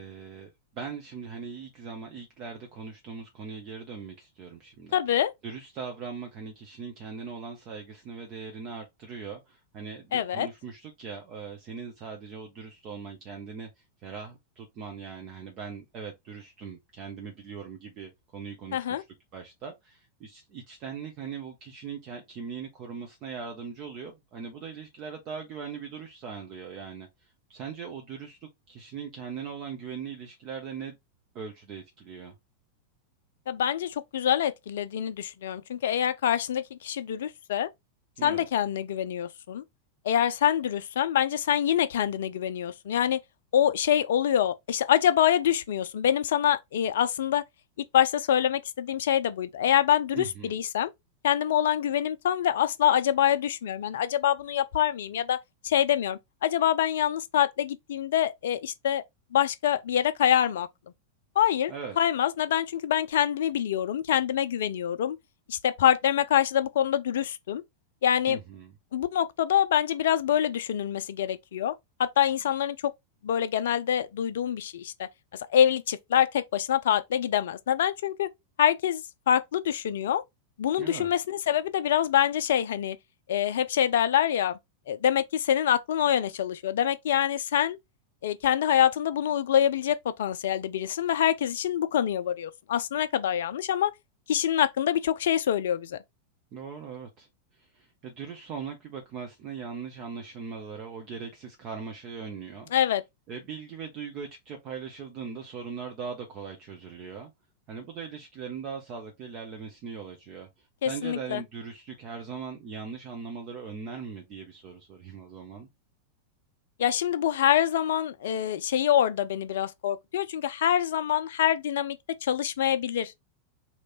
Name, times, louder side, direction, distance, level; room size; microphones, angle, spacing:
voice 1, 0.0-4.9 5.4-13.7 14.0-19.0 19.3-27.1 27.5-28.4 28.7-30.9 31.3-32.3 38.2-38.5 50.1-50.6 61.7-62.0 68.3-68.7 80.8-81.1 96.5-97.3 97.6-102.7 103.3-107.3 107.7-110.5 110.8-115.7, right 6 dB, 35° right, 1.0 m, -40 dB
voice 2, 4.9-5.3 10.1-10.5 18.7-19.0 33.5-37.7 38.2-39.6 40.0-43.2 43.5-47.4 47.9-50.9 51.2-59.0 59.3-60.7 61.4-65.2 65.5-67.6 68.0-68.4 68.9-71.7 72.0-72.9 73.2-75.1 75.5-78.3 78.6-80.2 80.6-83.0 83.3-84.6 84.9-87.8 88.2-93.9 94.3-96.0 102.7-103.0 110.8-111.4 116.8-122.0 122.2-123.2, left 10 dB, 60° left, 0.5 m, -25 dB
3.1 x 2.9 x 4.1 m
figure-of-eight pair, 90°, 0 cm